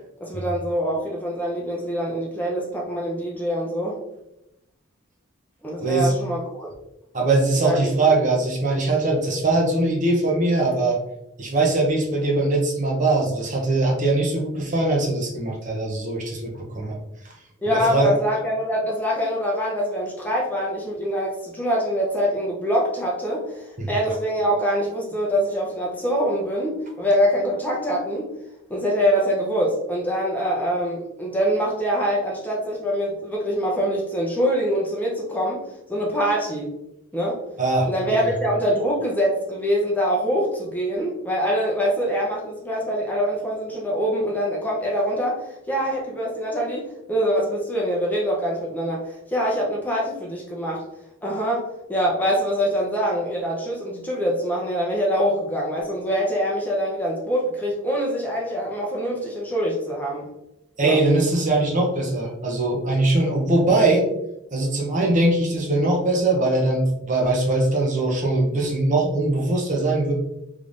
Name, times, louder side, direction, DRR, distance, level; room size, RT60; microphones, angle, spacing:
voice 1, 0.2-4.0 5.6-6.7 7.6-7.9 17.6-28.3 28.7-35.6 35.9-36.7 37.1-37.4 37.9-45.4 45.7-50.8 51.2-60.3 60.8-61.0, equal, 10° left, -3 dB, 0.6 m, -24 dB
voice 2, 5.8-6.1 7.1-11.0 11.4-17.0 17.7-18.1 23.8-24.0 37.6-38.3 60.8-64.0 64.5-70.1, right 2 dB, 40° right, -1 dB, 0.7 m, -21 dB
3.6 x 3.2 x 2.5 m, 0.86 s
head